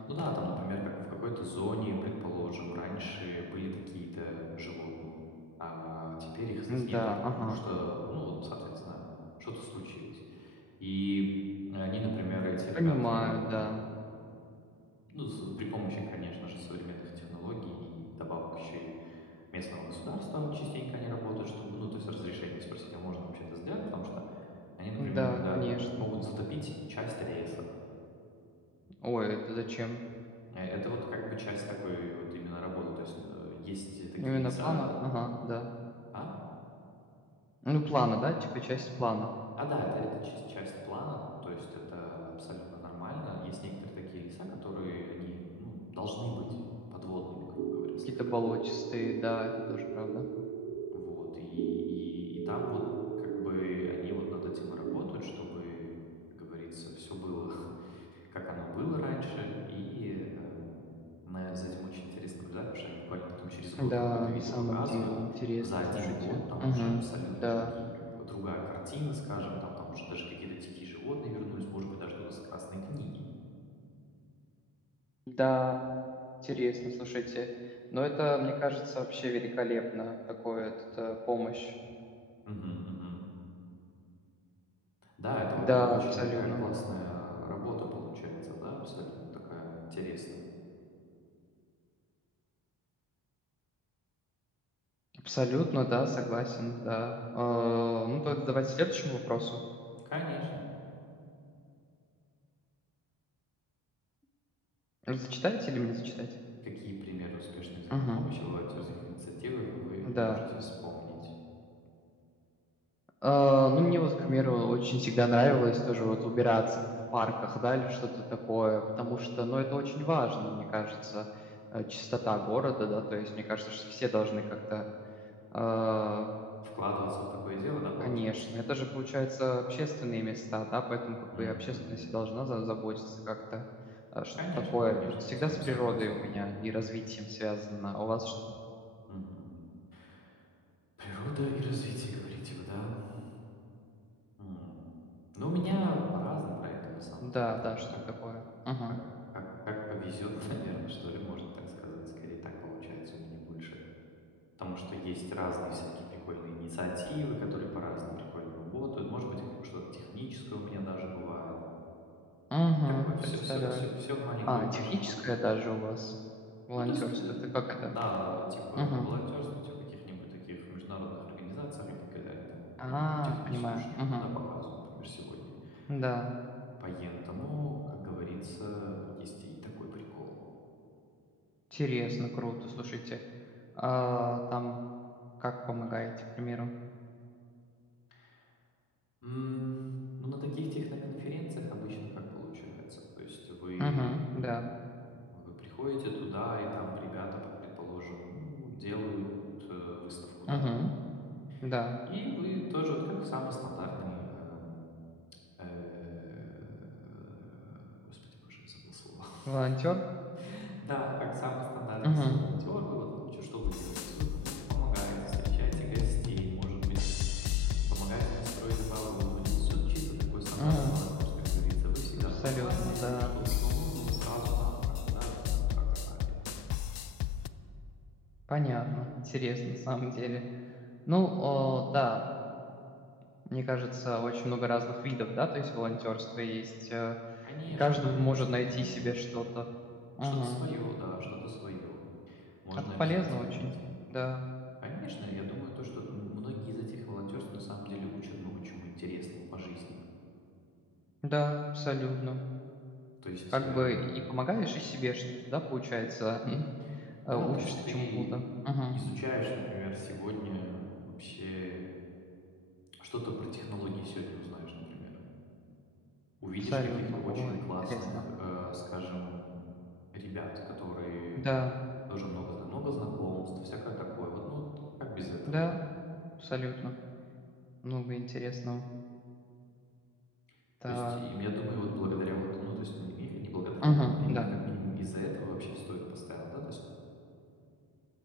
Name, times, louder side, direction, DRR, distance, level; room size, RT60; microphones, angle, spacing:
voice 1, 0.1-5.2 5.6-9.0 9.4-11.3 11.7-13.6 15.1-25.6 26.0-27.7 30.5-34.9 36.1-36.3 39.6-46.6 46.9-48.3 50.9-52.9 53.2-56.0 56.3-60.8 61.2-65.1 65.4-73.2 82.4-83.2 85.0-86.1 86.4-90.4 100.1-100.6 106.6-111.3 126.6-128.5 131.3-132.0 134.4-136.0 139.1-139.5 139.9-140.4 141.0-143.2 144.4-144.9 145.3-147.8 149.3-153.8 154.6-161.6 162.7-165.3 166.7-167.4 167.8-176.0 176.8-180.3 188.1-188.4 189.2-189.9 190.2-194.2 195.3-197.4 197.8-199.3 199.6-200.6 201.5-201.7 202.1-204.8 205.6-209.6 210.4-217.5 217.8-221.1 221.4-225.4 225.7-226.7 237.4-238.4 238.7-239.0 239.3-239.4 240.2-242.0 242.3-243.7 244.8-249.9 253.2-254.1 256.8-256.9 257.3-258.3 258.9-261.9 263.0-265.2 266.4-269.6 270.1-271.5 272.1-274.6 275.0-275.6 280.9-286.8, left 1 dB, 45° left, -1 dB, 2.6 m, -38 dB
voice 2, 6.7-7.6 12.8-13.8 25.0-26.0 29.0-30.0 34.2-35.7 37.6-39.3 48.0-50.2 63.8-65.7 66.3-67.0 67.4-67.7 75.3-75.9 76.4-81.7 85.6-86.6 95.2-99.6 105.0-106.3 107.9-108.2 110.0-110.4 113.2-116.8 117.1-124.8 125.5-126.3 128.0-133.6 133.9-134.4 134.7-138.3 147.2-147.9 148.2-148.9 162.5-163.1 163.5-163.8 164.5-166.1 166.7-167.1 167.5-167.9 168.8-169.1 172.8-174.2 175.9-176.3 181.7-183.2 183.7-184.8 185.4-186.1 186.4-186.7 193.8-194.6 200.5-200.9 201.6-201.9 209.5-210.0 212.0-212.5 220.6-221.0 222.3-223.4 228.5-230.4 231.1-232.2 233.5-237.5 237.8-239.7 240.2-240.6 243.0-243.7 244.1-244.4 251.2-252.4 253.5-259.0 266.6-267.6 267.9-268.2 271.4-271.8 275.5-275.8 276.4-276.9 277.8-278.8 280.8-281.2 283.8-284.5, equal, 5° left, 3 dB, 0.6 m, -32 dB
sound 1, 47.6-55.0, right 10 dB, 80° right, 0.6 m, -37 dB
sound 2, 213.6-227.5, left 11 dB, 60° left, 0.5 m, -32 dB
13.5 x 7.9 x 4.7 m, 2.5 s
cardioid pair, 75°, 48 cm